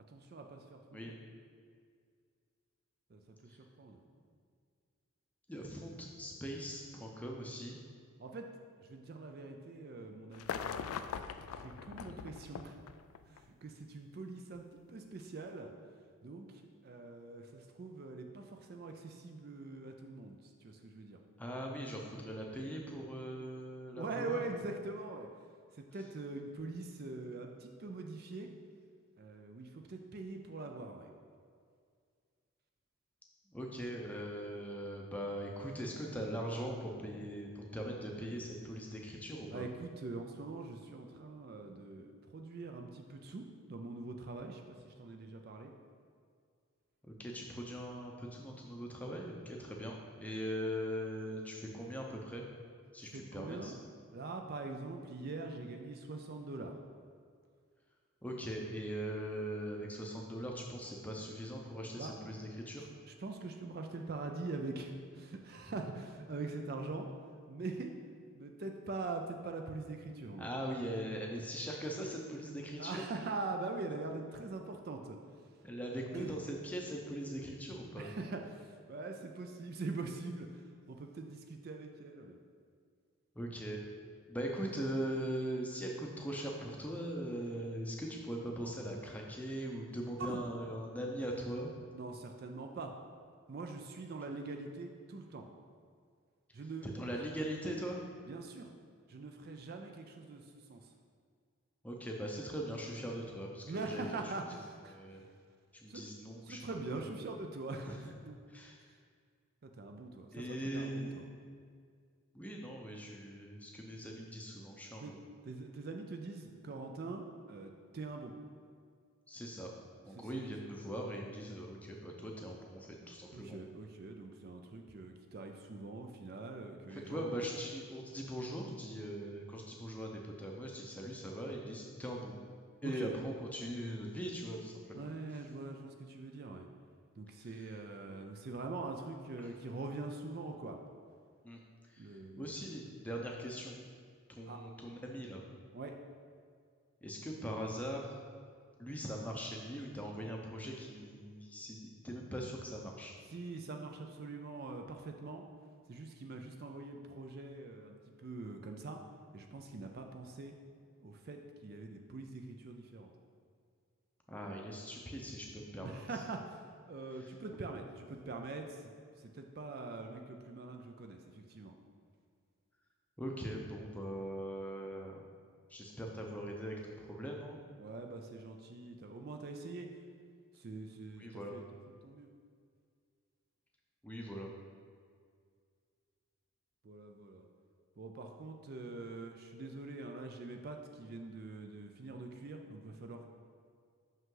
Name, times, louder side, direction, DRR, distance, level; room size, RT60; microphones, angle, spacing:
voice 1, 0.1-1.2 3.1-4.0 8.2-8.5 8.8-11.0 11.5-12.8 13.3-15.7 16.2-21.2 23.9-25.3 25.7-28.5 29.2-31.1 39.5-45.7 53.0-53.7 54.1-56.8 62.0-62.1 62.8-67.1 67.5-67.9 68.3-70.5 72.8-75.2 76.1-76.3 77.7-82.4 90.3-90.4 91.9-93.0 93.5-95.5 96.5-97.1 98.3-98.7 99.1-100.9 103.7-105.2 105.9-106.0 106.5-108.4 109.6-111.3 115.0-115.1 115.4-118.3 120.2-120.5 123.3-127.4 132.8-133.1 134.9-136.7 137.2-140.8 142.0-142.5 144.5-144.6 145.7-146.0 153.3-155.4 155.9-159.0 159.3-160.5 161.0-163.1 165.8-171.7 177.8-179.9 180.5-181.6 182.0-182.3 186.8-187.5 188.0-193.3, right 3 dB, 45° right, 4 dB, 0.4 m, -44 dB
voice 2, 5.5-7.8 12.0-12.2 21.4-24.4 33.5-39.7 47.2-52.5 52.9-53.7 58.2-62.9 70.4-73.0 75.6-78.1 83.3-83.8 84.3-91.7 96.8-98.0 101.8-104.3 104.9-105.2 105.7-106.6 106.9-107.1 107.8-108.0 108.5-108.8 110.3-111.2 112.3-115.2 119.3-119.7 120.1-123.6 126.9-132.4 132.8-135.1 139.4-139.5 141.4-143.8 144.3-145.4 147.0-148.2 148.8-153.1 164.3-166.2 167.2-167.3 173.2-175.2 175.7-177.6 181.2-181.6 184.0-184.5, equal, 5° left, 0 dB, 0.6 m, -41 dB
sound 1, 10.3-13.5 14.5-14.6, left 7 dB, 85° left, 0.3 m, -41 dB
6.1 x 5.4 x 3.8 m, 2.1 s
head